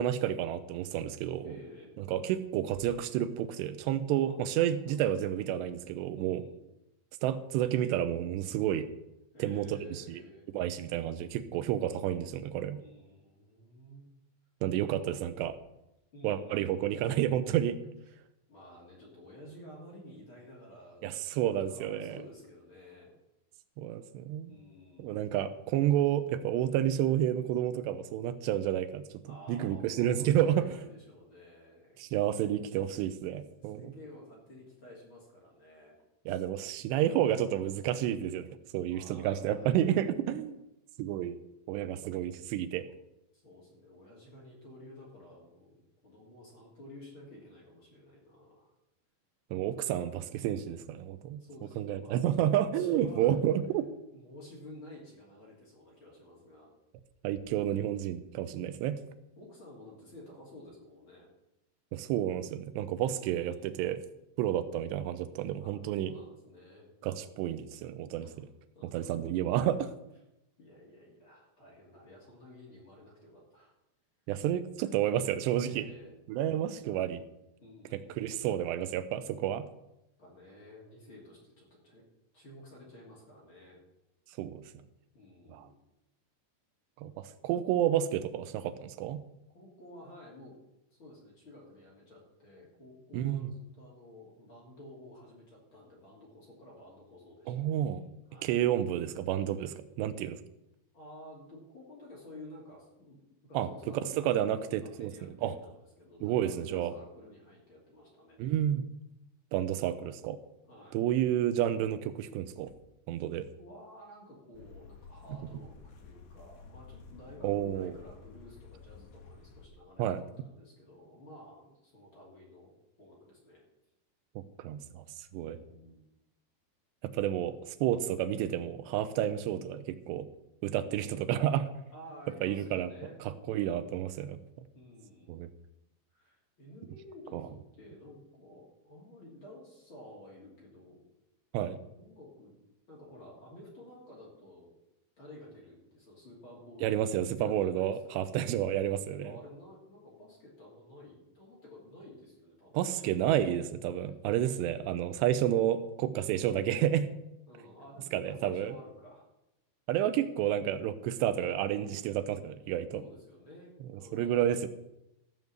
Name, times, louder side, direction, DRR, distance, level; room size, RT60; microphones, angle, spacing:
voice 1, 0.0-1.6 2.0-6.4 7.2-8.9 9.4-10.2 10.5-12.8 14.6-15.5 16.2-17.8 21.0-22.2 23.8-24.6 25.0-30.8 32.0-33.9 36.3-38.5 38.7-40.6 41.0-41.4 41.7-42.9 49.5-51.4 51.8-53.9 57.2-59.0 61.9-64.0 64.4-66.1 67.0-68.5 68.9-69.9 74.3-75.9 76.3-77.2 77.9-79.7 84.4-84.6 85.5-85.7 87.0-89.2 93.1-93.5 97.5-98.0 98.4-100.4 103.5-103.7 104.2-105.5 106.2-106.9 108.4-108.9 109.5-110.4 110.9-112.7 113.1-113.4 117.4-117.9 120.0-120.2 124.6-125.0 125.3-125.6 127.0-130.3 130.6-131.7 132.4-132.9 133.5-134.4 135.3-135.5 137.3-137.5 141.5-141.8 146.8-149.3 152.7-157.1 158.1-158.7 159.9-163.0 164.1-164.7, right 11 dB, 85° right, 11 dB, 2.9 m, -30 dB
voice 2, 1.4-1.9 4.2-4.4 4.7-5.3 6.1-6.6 9.3-10.5 12.8-14.1 14.9-15.2 16.1-16.6 18.5-21.1 21.5-23.1 24.5-25.4 29.3-32.1 33.6-35.9 38.9-39.9 43.3-48.7 51.4-52.4 52.7-53.4 54.1-56.7 59.4-61.3 63.1-63.9 65.6-66.9 68.2-68.4 68.7-69.1 70.6-73.7 74.8-74.9 75.6-76.1 77.6-78.2 80.2-82.1 82.3-83.8 85.1-85.7 89.5-90.5 91.0-97.6 98.3-98.6 100.9-108.5 110.7-111.0 113.6-115.7 116.0-122.7 123.0-123.6 125.3-126.0 131.9-133.2 134.7-135.4 136.1-137.5 137.7-141.0 141.9-142.5 142.9-144.7 145.2-147.0 147.3-148.3 149.1-153.1 157.5-159.3 162.9-164.5, left 1 dB, 35° left, -3 dB, 3.2 m, -52 dB
sound 1, 114.5-119.7, left 4 dB, 70° left, 2.0 m, -52 dB
14.5 x 5.4 x 7.8 m, 0.89 s
omnidirectional pair, 4.9 m